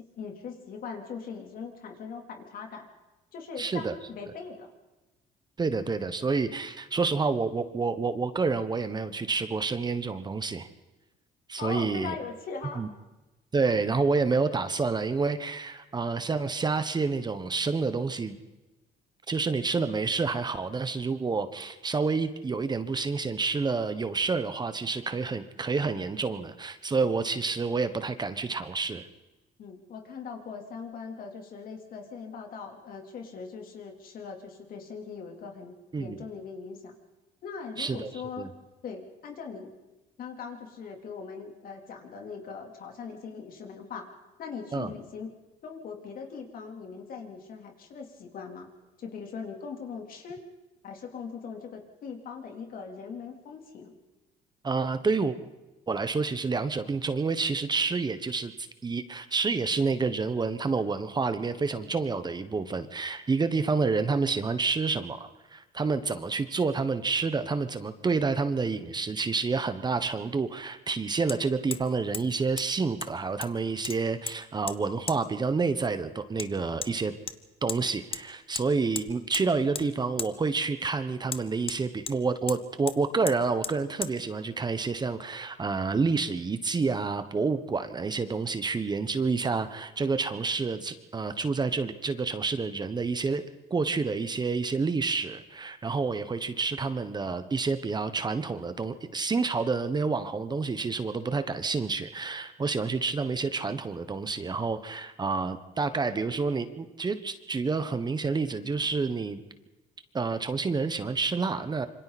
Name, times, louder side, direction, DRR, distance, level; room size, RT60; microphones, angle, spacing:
voice 1, 0.0-2.8 3.3-4.7 11.6-12.8 29.6-37.0 37.4-38.5 38.8-39.7 40.2-44.1 44.4-45.3 45.6-48.7 49.0-50.4 50.8-53.9, left 5 dB, 60° left, 2 dB, 3.5 m, -40 dB
voice 2, 3.6-4.0 5.6-10.7 11.5-12.1 12.8-12.9 13.5-18.4 19.3-29.1 35.9-36.2 37.8-38.1 38.4-38.5 44.7-44.9 54.6-55.4 55.9-77.1 77.6-93.4 93.7-109.4 110.1-111.9, right 4 dB, 25° right, 11 dB, 1.2 m, -29 dB
Hammer, 69.4-69.5 71.3-71.4 71.7-71.9 72.1-72.3 72.6-72.7 73.0-73.6 73.8-74.4 74.7-74.8 75.1-75.2 76.4-76.5 76.8-76.9 77.3-77.8 78.1-78.2 78.5-78.7 78.9-79.5 79.7-79.9 80.2-80.3 81.3-82.2 82.5-82.6 82.9-83.0 83.3-83.4 83.6-83.8 84.0-84.1, left 6 dB, 35° left, 1.1 m, -35 dB
26.5 x 24.5 x 4.3 m, 1.1 s
cardioid pair, 110°, 17 cm